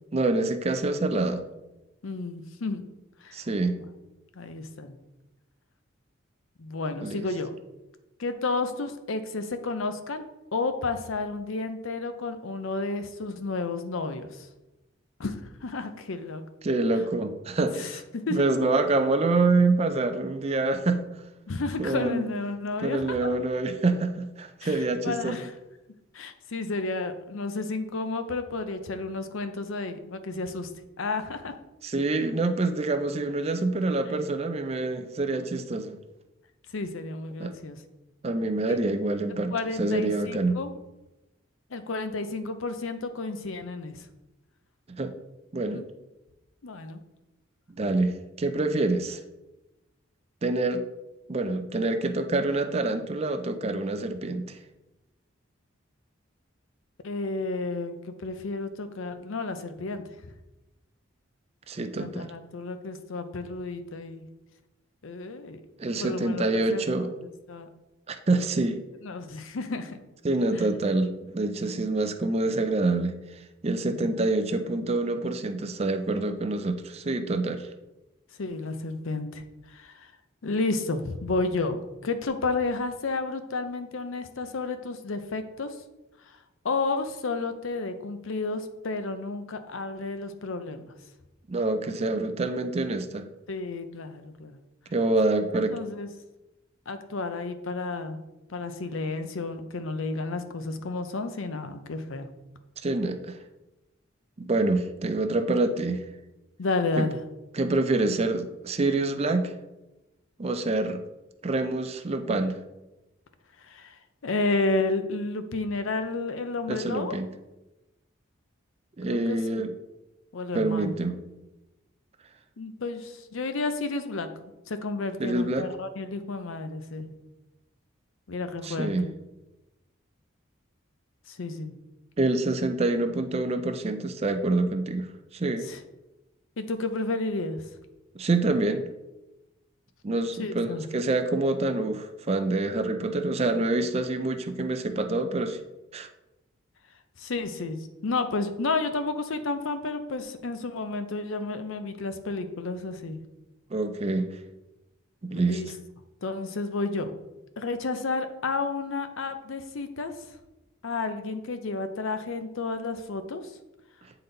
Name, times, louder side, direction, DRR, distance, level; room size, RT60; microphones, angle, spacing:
voice 1, 0.1-1.4 3.3-3.8 7.0-7.2 16.6-18.0 18.3-21.0 21.8-22.3 22.8-25.4 31.8-36.0 37.4-37.6 38.2-40.6 45.0-45.1 45.5-45.8 47.8-49.2 50.4-50.8 51.3-54.6 61.7-62.3 65.8-67.1 68.1-68.8 70.2-73.2 73.6-77.7 91.5-93.3 94.9-95.8 102.8-103.4 104.4-106.0 107.0-107.1 107.5-109.5 110.4-111.0 111.4-112.6 116.7-117.3 119.0-119.7 120.5-121.2 125.2-125.7 128.6-129.1 132.2-135.7 138.1-138.8 140.0-145.6 145.9-146.1 153.7-154.4 155.2-155.6, right 2 dB, 30° right, 8 dB, 0.4 m, -26 dB
voice 2, 2.0-2.9 3.2-3.4 3.8-3.9 4.3-4.9 6.6-7.5 8.2-10.2 10.5-14.5 15.2-16.4 17.7-18.4 21.5-23.0 24.6-25.5 26.1-30.7 31.0-31.5 36.7-37.8 38.7-38.8 39.5-40.7 41.7-44.0 45.7-45.9 46.6-47.0 57.0-60.0 62.0-64.2 65.0-65.6 66.0-67.1 67.5-67.7 68.4-68.6 69.0-70.0 70.5-70.6 73.9-74.1 78.4-80.1 80.4-85.8 86.6-90.9 93.5-94.6 95.2-96.1 96.9-98.2 98.5-102.3 106.6-107.2 113.6-117.1 119.1-119.6 120.3-120.9 122.6-124.3 124.7-127.1 128.3-129.1 131.3-131.7 135.6-135.8 136.6-137.6 140.4-140.9 147.2-153.2 155.3-155.7 156.2-157.1 157.6-160.1 160.8-163.5, left 3 dB, 75° left, 9 dB, 0.6 m, -31 dB
8.4 x 4.0 x 3.9 m, 1.0 s
head